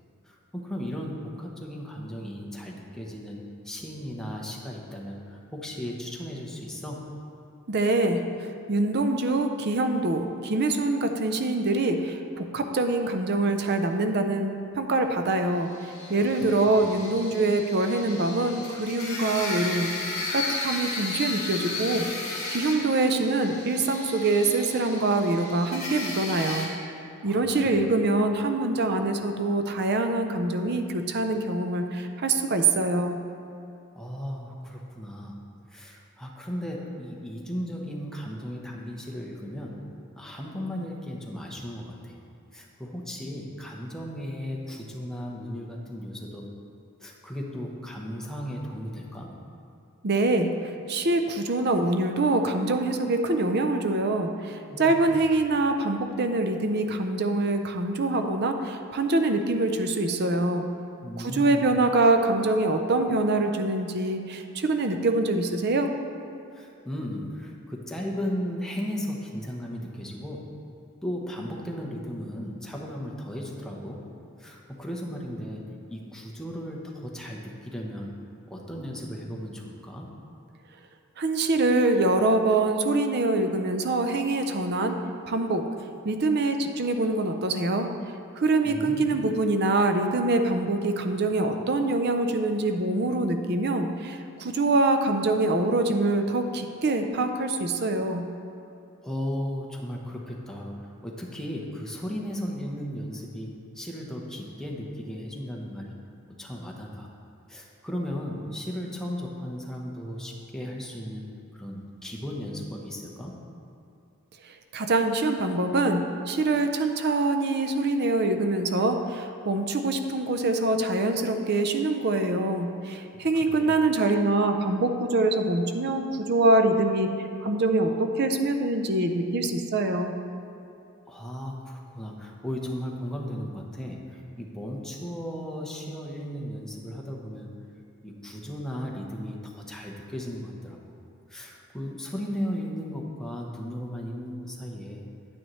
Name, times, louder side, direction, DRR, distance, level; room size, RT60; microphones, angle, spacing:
voice 1, 0.3-7.0 16.4-16.8 27.2-27.8 33.9-39.9 40.2-42.2 42.5-46.4 47.0-49.3 54.7-55.3 61.0-61.7 66.5-70.6 71.0-74.0 74.4-78.1 78.5-80.1 88.6-89.2 99.0-105.9 106.4-107.1 107.5-113.3 123.1-123.7 131.1-137.6 138.0-140.8 141.3-145.1, equal, 5° left, -2 dB, 0.9 m, -36 dB
voice 2, 7.7-8.2 8.7-22.1 22.5-26.7 27.2-33.2 50.0-60.6 61.2-65.9 81.2-85.6 86.0-87.9 88.4-98.2 114.4-127.1 127.4-130.1, right 2 dB, 50° right, 6 dB, 0.6 m, -24 dB
sound 1, 15.7-26.7, left 2 dB, 35° left, 1.9 m, -34 dB
9.2 x 8.8 x 3.1 m, 2.7 s
head